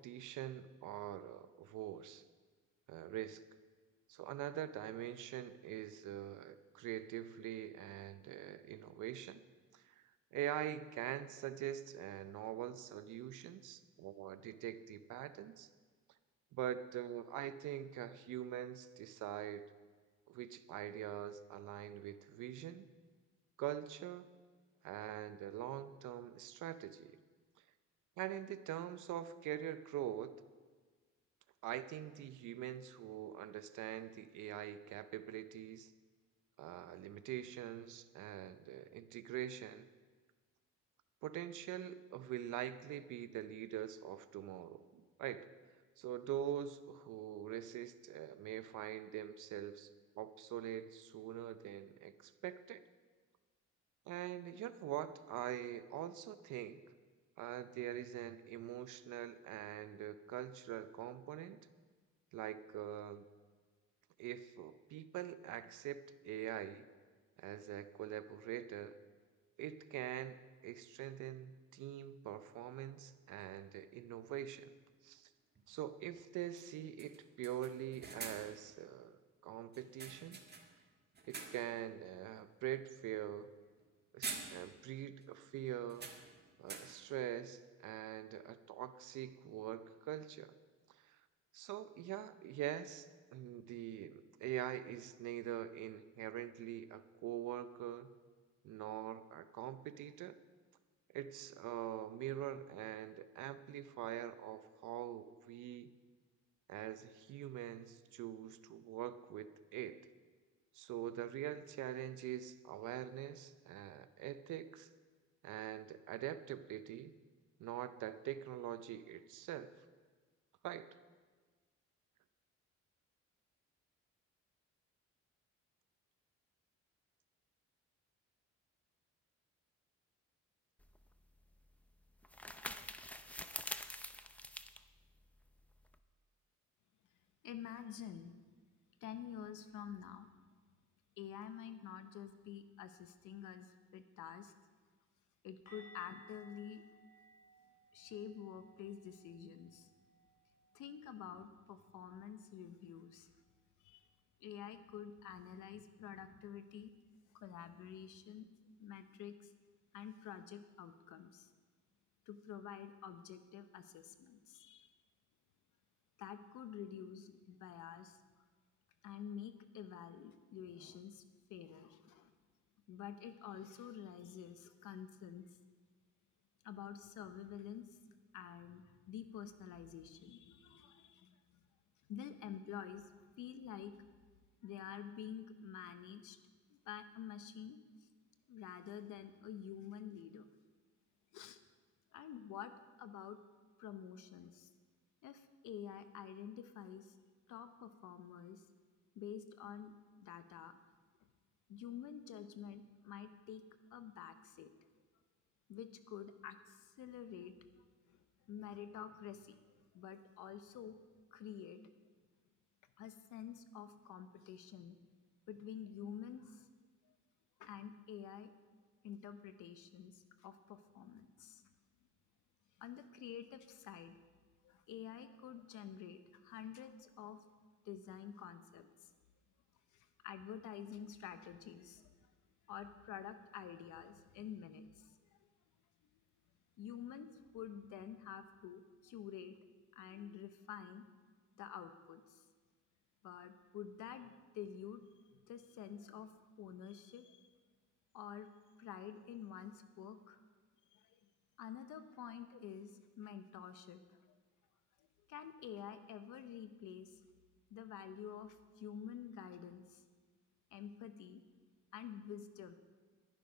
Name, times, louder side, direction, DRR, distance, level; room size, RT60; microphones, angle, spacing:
voice 1, 0.0-2.2 2.9-3.4 4.1-9.4 9.7-10.0 10.3-15.7 16.5-19.6 20.3-22.9 23.6-24.3 24.8-27.2 28.2-30.3 31.6-35.9 36.6-39.9 41.2-45.5 46.0-49.9 50.2-52.8 54.1-56.8 57.4-61.6 62.3-63.3 64.2-66.9 67.4-69.0 69.6-74.7 75.0-75.3 75.7-80.4 81.3-83.5 84.1-86.1 86.6-90.5 91.0-91.2 91.5-98.1 98.6-100.4 101.1-105.9 106.7-110.1 110.7-114.9 115.4-117.1 117.6-119.7 120.6-120.9, right 12 dB, 80° right, 13 dB, 0.7 m, -44 dB
sound 1, 73.4-73.5 75.6-75.7 76.0-76.1 76.6-76.7 77.0-78.7 79.7-80.8 81.1-81.8 82.2-82.4 83.7-83.9 84.2-85.0 85.2-85.3 85.9-87.2, right 4 dB, 35° right, 1.6 m, -48 dB
Crumpling Paper, 130.8-136.0, left 1 dB, 5° left, 0.6 m, -48 dB
voice 2, 137.4-138.3 139.0-140.3 141.2-144.5 145.4-146.8 147.9-149.9 150.7-153.3 153.8-154.0 154.4-156.9 157.4-158.5 158.8-159.5 159.9-161.5 162.3-164.9 166.2-168.2 169.0-171.2 171.5-172.3 172.9-175.4 176.6-177.8 178.3-181.6 182.1-183.9 184.6-186.4 186.7-187.8 188.5-190.5 191.3-191.6 192.1-192.7 193.0-193.4 193.8-194.7 195.2-197.1 197.5-198.6 199.2-199.9 200.2-200.8 201.7-204.7 205.7-207.5 208.1-208.2 208.5-209.6 209.9-211.0 211.3-211.8 213.0-215.0 215.5-216.7 217.6-218.5 219.0-221.7 222.8-224.2 224.6-227.4 227.8-229.1 229.9-232.0 232.7-235.1 236.8-237.3 237.5-239.6 239.9-241.0 241.6-242.4 243.2-245.0 245.5-246.3 246.6-247.5 248.1-248.5 248.8-250.4 250.9-251.2 251.6-254.2 255.3-257.1 257.7-260.0 260.7-261.4 261.9-262.7, left 9 dB, 80° left, 11 dB, 0.9 m, -49 dB
sound 2, 145.7-151.4 151.7-151.9 152.3-152.4 155.7-155.8, right 1 dB, 55° left, 4.2 m, -64 dB
11.5 x 11.0 x 5.2 m, 1.4 s
cardioid pair, 90°, 30 cm